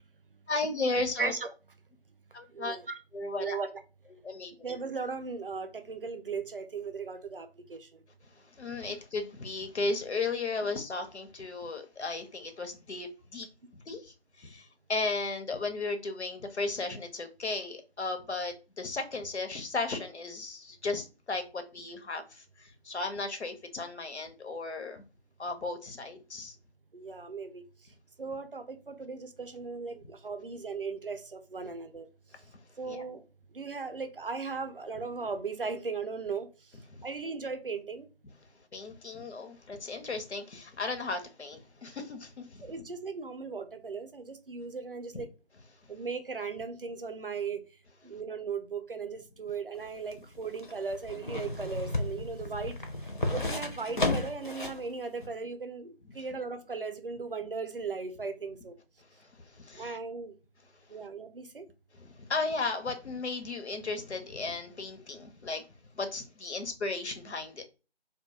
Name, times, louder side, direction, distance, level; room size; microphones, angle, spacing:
voice 1, 0.5-1.3 2.3-2.8 3.1-3.6 4.2-4.7 8.4-13.5 13.9-25.0 25.4-26.6 32.9-33.0 36.9-37.0 38.7-42.7 45.1-45.2 56.1-56.2 59.2-60.0 61.9-65.6 65.9-67.6, left 3 dB, 90° left, 0.7 m, -35 dB
voice 2, 1.2-1.5 2.5-2.9 3.4-3.7 4.6-8.0 26.9-27.7 28.2-32.1 32.8-33.2 33.5-36.5 37.0-38.1 42.6-45.3 45.9-47.6 48.0-52.8 53.2-58.8 59.7-60.3 60.9-61.7, right 4 dB, 55° right, 0.4 m, -37 dB
sound 1, 49.8-54.9 55.2-55.3, left 2 dB, 50° left, 0.4 m, -33 dB
2.2 x 2.1 x 2.9 m
figure-of-eight pair, 165°, 32 cm